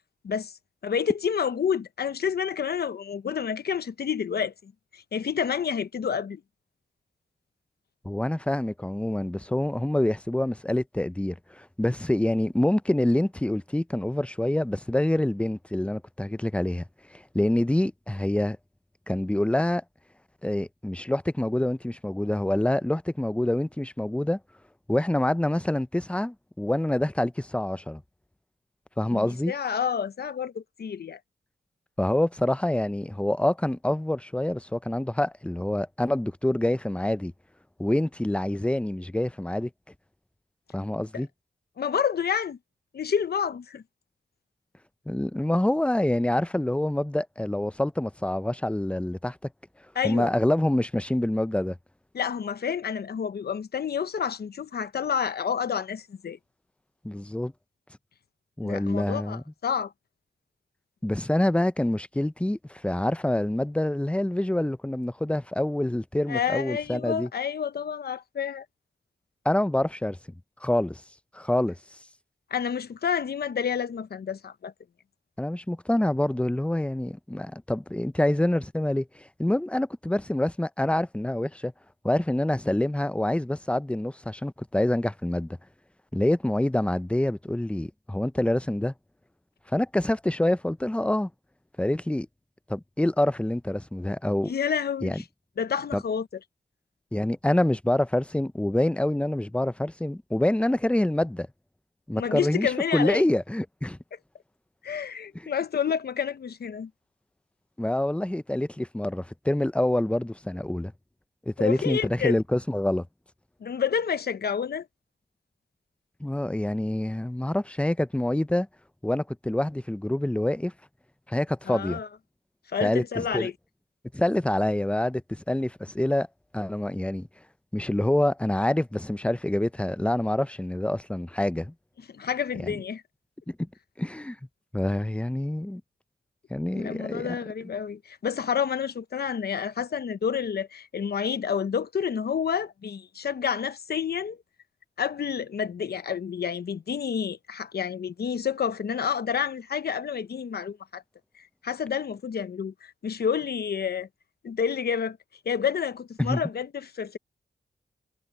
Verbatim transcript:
بس فبقية التيم موجود، انا مش لازم انا كمان ابقى موجودة، ما انا كده كده مش هبتدي دلوقتي، يعني في تمانية هيبتدوا قبلي. هو انا فاهمك عموما، بس هو هم بيحسبوها مسألة تقدير. بس يعني ممكن اللي انتي قلتيه كان اوفر شوية، بس ده غير البنت اللي انا كنت حكيت لك عليها. لان دي هي كان بيقول لها إيه، مش لوحتك موجودة وانتي مش موجودة، هو قال لها لوحتك موجودة وانتي مش موجودة، واحنا ميعادنا مثلا تسعة وانا ندهت عليكي الساعة عشرة. فاهمة دي قصدي؟ ساعة، اه ساعة برضو كتير يعني. فهو بصراحة يعني هو اه كان افور شوية، بس هو كان عنده حق، اللي هو انا الدكتور جاي في ميعادي وانتي اللي عايزاني مش جاية في ميعادك. فاهمة قصدي؟ ما برضو يعني نشيل بعض. ما هو يعني عارفة اللي هو مبدأ لو وصلت ما تصعبهاش على اللي تحتك. هما ايوه. اغلبهم مش ماشيين بالمبدأ ده. لا هما فاهم، انا هو بيبقى مستني يوصل عشان يشوف هيطلع عقده على الناس ازاي. بالظبط. لا ولا. موضوع صعب. بس انا بقى كان مشكلتي في، عارفة المادة اللي هي الفيجوال اللي كنا بناخدها في اول ترم في اول سنة ايوه دي؟ ايوه طبعا عارفاها. انا ما بعرفش ارسم خالص خالص. انا مش مقتنعه ان دي ماده ليها لازمه في هندسه عامه يعني. انا مش مقتنع برضو، اللي هو يعني ما... طب انت عايزاني ارسمها ليه؟ المهم انا كنت برسم رسمة انا عارف انها وحشة، وعارف ان انا هسلمها، وعايز بس اعدي النص عشان كنت عايز انجح في المادة. لقيت معيدة معدية بتقول لي هو انت اللي راسم ده؟ فانا اتكسفت شوية فقلت لها اه. فقالت لي طب ايه القرف اللي انت راسمه ده؟ او يا لهوي، يعني ده طحن طب خواطر. يعني انا مش بعرف ارسم، وباين قوي ان انا مش بعرف ارسم، وباين ان انا كاره المادة. ما ما تجيش تكرهنيش في تكملي عليا. الكلية. ناقص تقول لك مكانك مش هنا. ما والله اتقالت لي في مرة في الترم الاول برضو في سنة اولى، هو في اتقالت لي انت ايه داخل بجد؟ القسم غلط. بدل ما يشجعونا. اه يعني ما اعرفش، هي كانت معيدة وانا كنت لوحدي في الجروب اللي واقف، فهي كانت فاضية. اه فقلت فقالت تتسلى تسأل، عليك. اتسلت عليا بقى، قعدت تسألني في أسئلة. انا ما يعني مش اللي هو انا عارف بس مش عارف اجابتها، لا انا ما اعرفش ان ده اصلا حاجة. حاجه في يعني الدنيا. فيعني لا يعني الموضوع ده يعني غريب قوي، بس حرام، انا مش مقتنعه ان يعني، حاسه ان دور ال- المعيد او الدكتور ان هو بيشجع نفسيا قبل ما اد- يعني يعني بيديني ح- يعني بيديني ثقه في ان انا اقدر اعمل حاجه قبل ما يديني المعلومه حتى. حاسه ده المفروض يعملوه، مش يقول لي آه، انت ايه اللي جابك يعني. بجد انا كنت في مره بجد في في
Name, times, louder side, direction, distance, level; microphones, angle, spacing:
voice 1, 0.8-6.4 29.1-31.2 41.8-42.6 42.9-43.8 49.9-50.3 52.1-56.4 58.6-59.9 66.3-68.6 72.5-74.7 94.4-95.2 95.6-96.3 102.2-103.2 104.8-106.9 111.6-112.4 113.6-114.8 121.7-122.1 122.7-123.5 132.1-133.0 136.7-144.4 145.0-151.0 151.6-154.1 154.4-155.2 155.4-157.2, left 7 dB, 70° left, 1.0 m, -29 dB
voice 2, 8.0-16.8 17.1-18.6 19.1-19.8 20.4-24.4 24.9-28.0 29.0-29.5 32.0-37.3 37.8-39.7 40.7-41.3 45.1-49.4 50.0-51.8 57.0-57.5 58.6-59.4 61.0-67.3 69.4-70.2 70.6-71.0 71.3-71.8 75.4-81.7 82.0-85.6 86.1-88.9 89.7-91.3 91.8-92.3 92.7-94.5 95.0-95.2 95.9-96.0 97.1-101.5 102.1-104.0 105.3-105.5 107.8-110.9 111.5-113.0 116.2-118.7 119.0-120.7 121.3-122.0 122.8-123.5 124.1-126.3 126.5-127.3 127.7-131.7 132.6-132.8 133.5-133.6 134.0-134.4 134.7-135.8 136.5-137.4 156.2-156.4, left 1 dB, 5° left, 0.6 m, -26 dB
cardioid pair, 50°, 17 cm